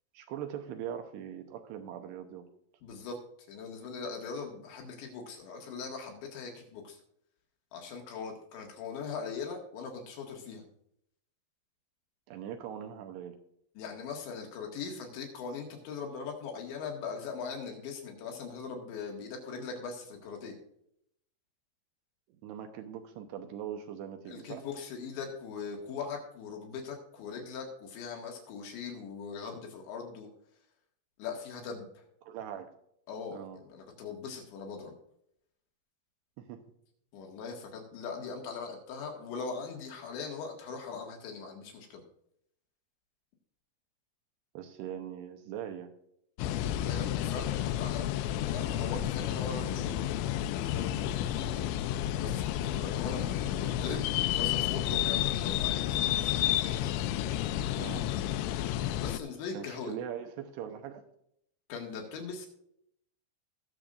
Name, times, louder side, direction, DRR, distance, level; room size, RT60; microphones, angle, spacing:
voice 1, 0.1-2.4 12.3-13.4 22.4-24.6 32.2-32.7 33.3-33.6 36.4-36.6 44.5-45.9 49.5-49.8 57.8-58.1 59.5-61.0, right 9 dB, 80° right, 6 dB, 2.6 m, -41 dB
voice 2, 2.8-3.2 3.5-7.0 7.7-10.6 13.8-20.5 24.3-30.3 31.2-32.0 33.1-34.9 37.1-42.0 46.6-48.1 48.4-50.0 50.4-51.6 52.1-56.4 58.9-59.9 61.7-62.5, left 5 dB, 70° left, 1 dB, 3.9 m, -40 dB
sound 1, 46.4-59.2, left 12 dB, 85° left, 2.5 m, -31 dB
20.5 x 7.0 x 2.5 m, 0.74 s
omnidirectional pair, 5.6 m